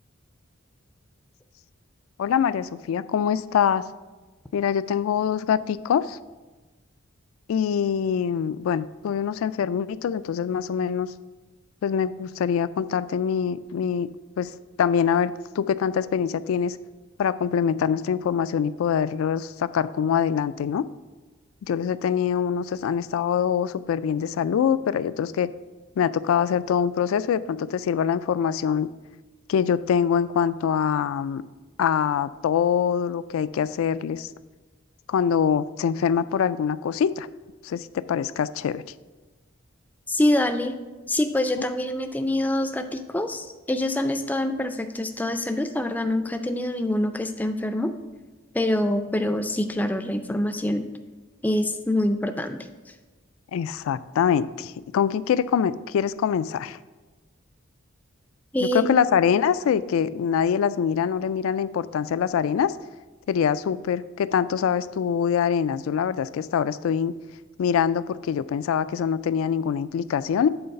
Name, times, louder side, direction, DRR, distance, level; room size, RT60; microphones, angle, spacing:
voice 1, 2.2-3.8 4.5-6.2 7.5-11.1 11.8-14.1 14.4-14.5 14.8-16.8 17.2-20.8 21.6-25.5 26.0-28.9 29.5-31.4 31.8-34.3 35.1-37.3 37.6-38.8 41.6-41.7 53.5-56.8 58.6-62.7 63.3-67.1 67.6-70.5, left 7 dB, 85° left, 16 dB, 0.3 m, -24 dB
voice 2, 40.1-40.8 41.1-47.9 48.5-50.9 51.4-52.6 58.5-59.0, left 1 dB, 10° left, 8 dB, 0.3 m, -25 dB
7.9 x 3.9 x 5.3 m, 1.3 s
head